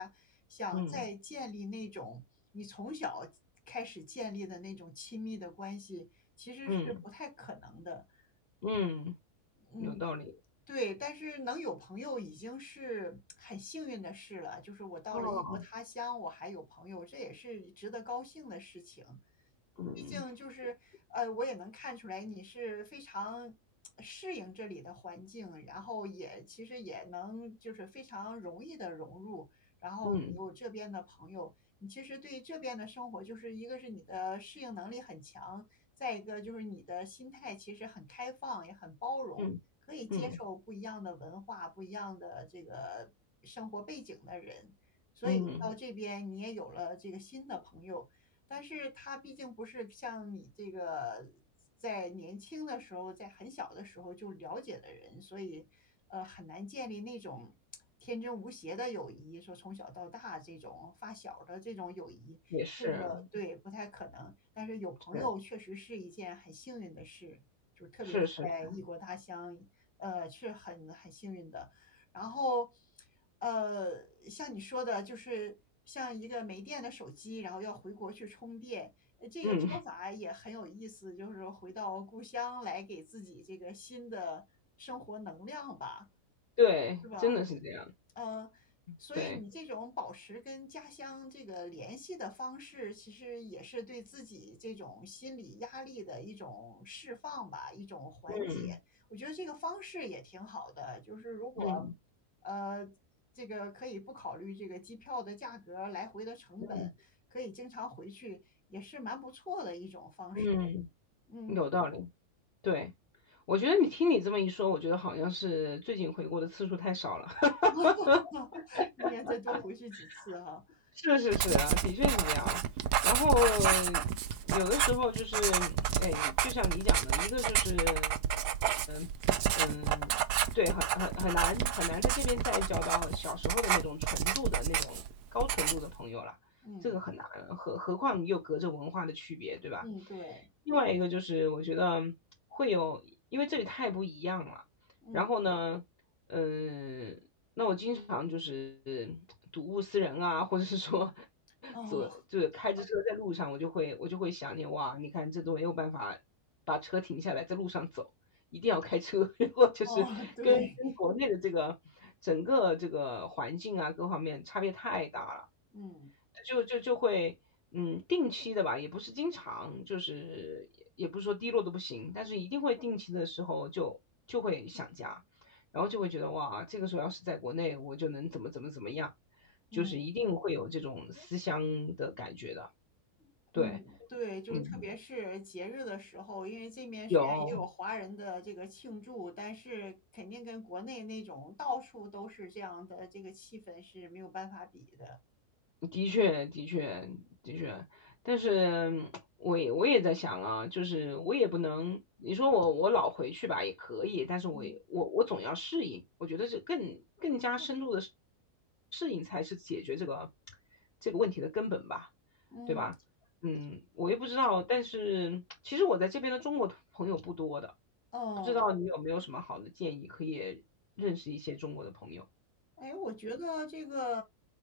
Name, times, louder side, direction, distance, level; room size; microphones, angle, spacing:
voice 1, 0.0-2.2 2.5-3.3 3.7-6.1 6.4-8.0 9.7-10.0 10.7-19.2 20.0-23.6 24.0-29.5 29.8-31.5 31.8-35.7 36.0-39.5 39.9-43.1 43.4-44.7 45.2-48.1 48.5-51.3 51.8-57.5 58.0-67.4 67.8-69.7 70.0-72.8 73.4-75.6 75.9-78.9 79.2-84.4 84.8-86.1 87.0-87.3 88.1-88.6 89.0-98.8 99.1-101.9 102.4-103.0 103.4-106.9 107.3-108.4 108.7-110.5 111.3-111.6 117.7-120.6 136.6-136.9 139.8-140.5 145.0-145.3 151.7-152.2 159.9-160.7 165.7-166.1 179.7-180.1 183.2-195.2 204.5-204.8 212.5-212.9 218.1-218.6 222.8-224.2, left 2 dB, 5° left, 0.8 m, -42 dB
voice 2, 0.7-1.0 6.7-7.0 8.6-9.2 9.8-10.3 15.1-15.6 19.8-20.2 30.0-30.4 39.4-39.6 40.1-40.4 45.2-45.7 62.5-63.2 65.1-65.3 68.0-68.5 79.4-79.8 86.6-87.8 88.9-89.4 98.3-98.8 101.6-101.9 106.7-106.9 110.3-110.9 111.5-112.1 112.6-112.9 113.5-118.2 118.7-119.6 119.9-120.4 121.0-122.6 123.0-124.1 124.5-128.2 128.9-129.1 129.5-130.1 130.5-135.0 135.3-136.3 136.8-139.9 140.3-140.4 140.7-142.1 142.5-143.0 143.3-144.6 145.1-145.8 146.3-147.2 147.6-149.2 149.5-151.2 151.6-156.2 156.7-158.0 158.5-165.4 166.3-167.3 167.7-170.7 171.0-173.9 174.3-175.2 175.5-179.1 179.7-182.7 183.5-183.8 184.5-184.8 187.1-187.6 195.8-199.1 199.4-208.1 208.9-210.3 211.0-212.1 212.7-212.9 213.4-217.7 218.4-220.6 221.0-222.2, left 5 dB, 50° left, 0.8 m, -33 dB
Writing, 121.3-135.1 135.4-136.0, right 10 dB, 85° right, 1.1 m, -30 dB
4.4 x 2.3 x 4.5 m
omnidirectional pair, 1.7 m